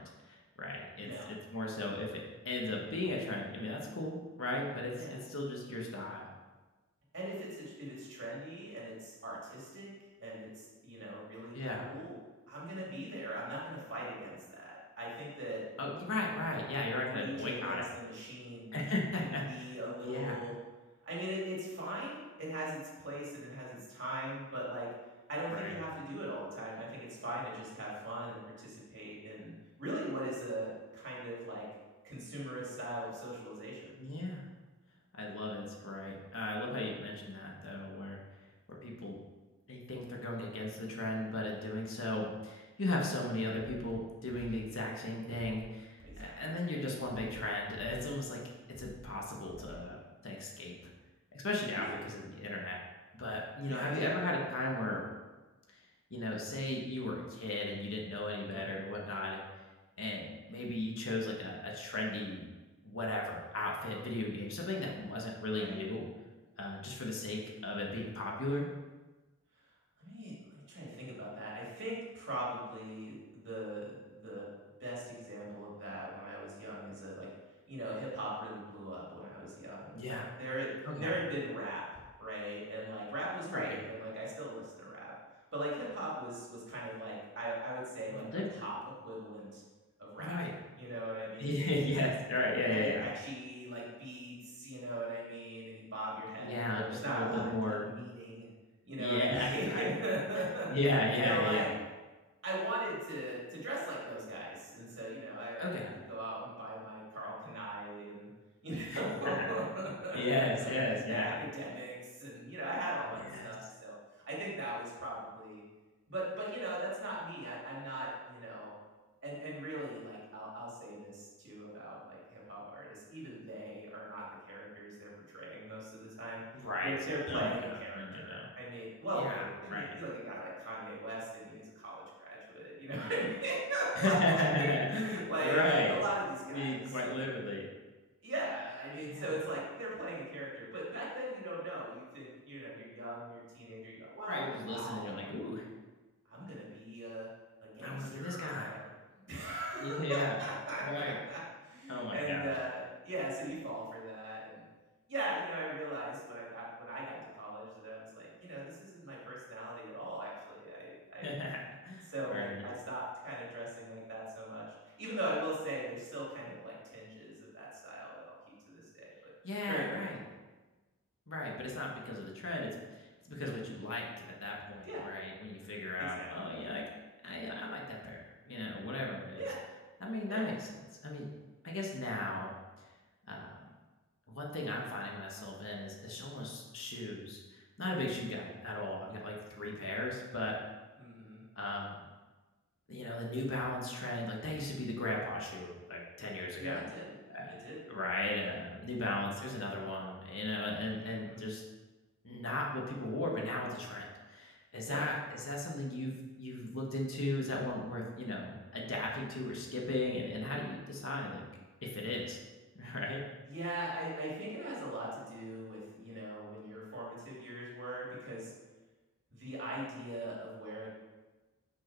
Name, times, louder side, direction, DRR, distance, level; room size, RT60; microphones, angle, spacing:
voice 1, 0.0-6.3 11.5-11.9 15.8-17.9 18.7-19.7 20.0-20.4 25.5-25.8 34.0-34.4 35.1-38.2 38.7-39.2 39.7-48.4 48.8-50.9 51.3-52.8 53.2-55.0 56.1-59.4 60.0-62.5 62.8-66.0 66.6-68.7 79.9-80.3 80.8-81.1 83.5-83.8 88.1-88.4 90.2-90.5 91.4-93.0 96.4-97.9 99.0-99.9 100.3-100.4 100.7-101.7 105.6-105.9 108.9-109.5 110.1-111.4 113.2-113.5 126.5-126.9 127.3-127.5 127.9-128.5 129.1-129.4 129.7-129.9 134.0-136.0 136.5-137.6 139.0-139.3 144.3-145.7 147.8-148.7 149.8-150.4 150.8-151.2 151.9-152.5 161.2-161.6 161.8-162.6 169.4-170.2 171.3-174.1 174.4-176.8 177.2-179.4 180.0-180.7 181.0-181.3 181.6-182.5 183.3-183.6 184.3-190.6 191.6-191.9 192.9-196.8 197.3-197.6 197.9-201.6 202.2-211.4 211.8-212.4 212.7-213.2, left 2 dB, 70° left, -1 dB, 1.5 m, -36 dB
voice 2, 7.1-9.9 10.2-12.2 12.5-15.6 17.1-18.8 19.2-20.5 21.0-24.9 25.3-29.5 29.8-31.7 32.0-33.9 46.0-46.6 51.8-51.9 53.7-54.3 58.5-58.8 65.5-65.7 70.0-74.5 74.8-77.3 77.7-80.7 81.0-85.1 85.5-88.2 88.5-88.8 89.0-89.6 90.0-90.4 90.8-91.9 92.7-98.5 98.8-100.7 101.2-101.7 102.4-108.3 108.6-114.0 114.2-115.6 116.1-118.7 119.2-137.2 138.2-145.3 146.3-147.3 147.6-148.9 149.3-154.6 155.1-161.3 162.1-168.3 168.7-169.3 169.7-170.1 173.3-173.5 174.8-175.0 176.0-176.3 179.4-179.6 180.3-180.5 191.0-191.4 196.6-197.1 197.6-197.8 198.4-198.6 200.9-201.4 204.8-205.0 213.5-218.5 219.3-220.9, right 1 dB, 55° right, -5 dB, 2.5 m, -40 dB
Scratching (performance technique), 43.6-43.9 44.3-44.6 45.3-45.6 46.0-46.3 47.0-47.4 47.7-48.1 48.7-49.1 49.4-49.7, right 1 dB, 75° right, 1.3 m, -51 dB
6.4 x 6.1 x 4.7 m, 1.2 s
head